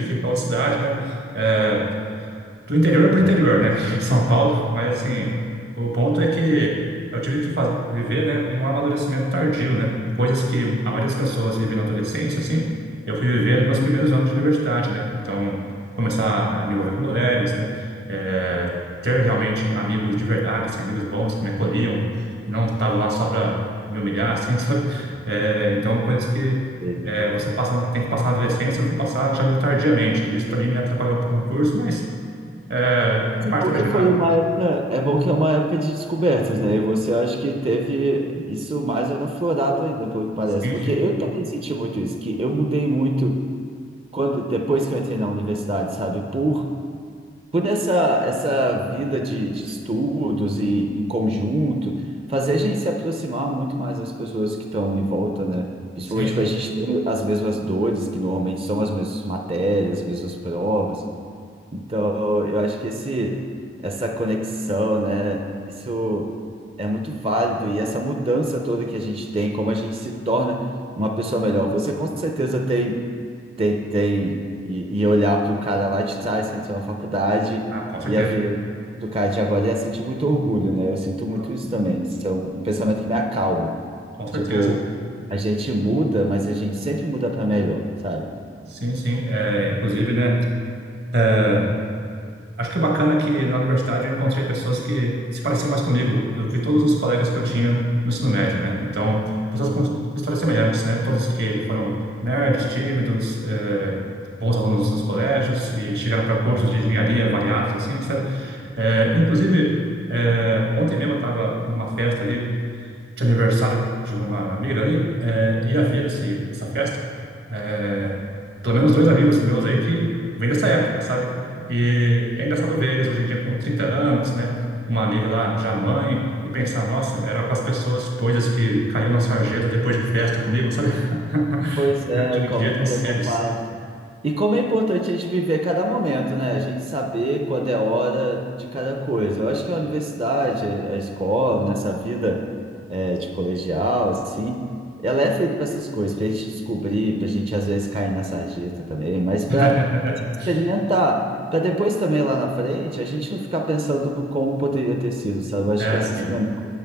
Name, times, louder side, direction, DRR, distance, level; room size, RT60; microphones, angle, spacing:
voice 1, 0.0-1.9 2.7-5.3 5.8-6.8 7.1-12.7 13.1-15.6 16.0-18.8 19.0-22.0 22.5-23.6 23.9-26.6 27.0-32.0 32.7-34.1 40.6-41.0 56.1-56.4 77.7-78.4 81.3-81.5 84.2-84.7 88.7-90.4 91.1-91.7 92.6-102.0 102.2-104.0 104.4-109.8 110.1-112.5 113.2-117.0 117.5-118.2 118.6-121.3 121.7-124.6 124.9-131.9 132.1-133.4 149.5-150.5 155.8-156.3, right 1 dB, 60° right, -1 dB, 1.2 m, -21 dB
voice 2, 33.4-43.4 44.1-46.7 47.5-52.0 52.3-55.7 56.0-61.0 61.7-63.4 63.8-65.5 65.8-66.3 66.8-70.7 71.0-73.0 73.6-77.7 78.0-78.6 79.0-83.7 84.3-84.8 85.3-88.3 106.4-107.0 131.8-133.8 134.2-142.4 142.9-144.6 145.0-149.8 150.5-156.5, right 1 dB, 30° right, 4 dB, 0.5 m, -23 dB
10.5 x 6.6 x 3.5 m, 2.1 s
head